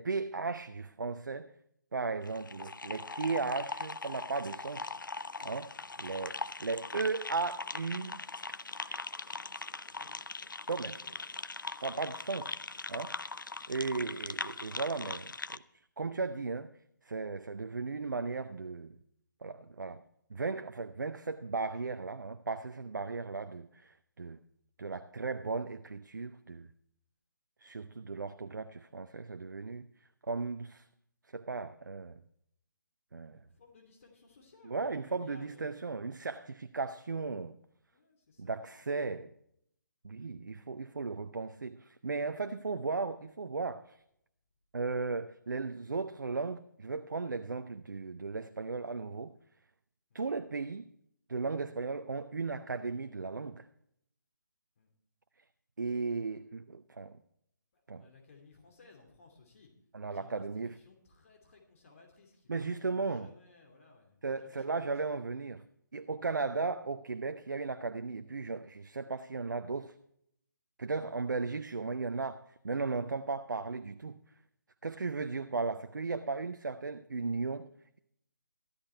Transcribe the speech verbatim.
P H du français, par exemple, les T H, ça n'a pas de sens. Hein? Les, les E A U, ça n'a pas de sens. Hein? Et, et, et, et voilà, mais comme tu as dit, hein, c'est devenu une manière de voilà, voilà, vaincre, enfin, vaincre cette barrière-là, hein, passer cette barrière-là de, de, de la très bonne écriture, de, surtout de l'orthographe du français. C'est devenu comme, c'est pas... Euh, euh, une forme de distinction sociale. Ouais, une forme de distinction, une certification d'accès. Oui, il faut, il faut le repenser. Mais en fait, il faut voir, il faut voir. Euh, les autres langues, je vais prendre l'exemple de, de l'espagnol à nouveau. Tous les pays de langue espagnole ont une académie de la langue. Et, enfin, bon. On a l'Académie française en France aussi. On a l'Académie. Très, très conservatrice. Mais justement, voilà, ouais. c'est là que j'allais en venir. Et au Canada, au Québec, il y a une académie. Et puis, je ne sais pas s'il y en a d'autres. Peut-être en Belgique, sûrement, il y en a. Mais on n'entend pas parler du tout. Qu'est-ce que je veux dire par là? C'est qu'il n'y a pas une certaine union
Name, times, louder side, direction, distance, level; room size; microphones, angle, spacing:
voice 1, 0.0-1.5 1.9-4.9 5.4-8.2 8.8-9.0 10.7-11.1 11.8-12.5 12.9-13.2 13.7-15.6 16.0-16.7 17.0-19.0 19.4-20.0 20.3-24.4 24.8-26.7 27.6-29.9 30.3-30.9 31.3-32.2 33.1-33.4 34.6-37.6 38.4-39.3 40.0-44.0 44.7-49.3 50.1-50.9 51.3-53.7 55.8-57.2 57.9-58.1 59.9-60.8 62.5-63.3 64.2-65.7 65.9-69.9 70.8-74.2 74.8-78.0, right 4 dB, 70° right, 0.6 m, -36 dB
sound 1, 2.2-15.6, left 3 dB, 80° left, 0.5 m, -41 dB
voice 2, 6.0-6.3 9.8-10.2 11.0-11.2 27.8-28.0 33.5-36.4 37.9-38.8 40.1-40.3 50.1-50.2 54.8-54.9 57.7-59.7 60.0-65.2 66.4-66.6, left 4 dB, 45° left, 2.9 m, -60 dB
13.5 x 11.5 x 4.5 m
figure-of-eight pair, 145°, 11 cm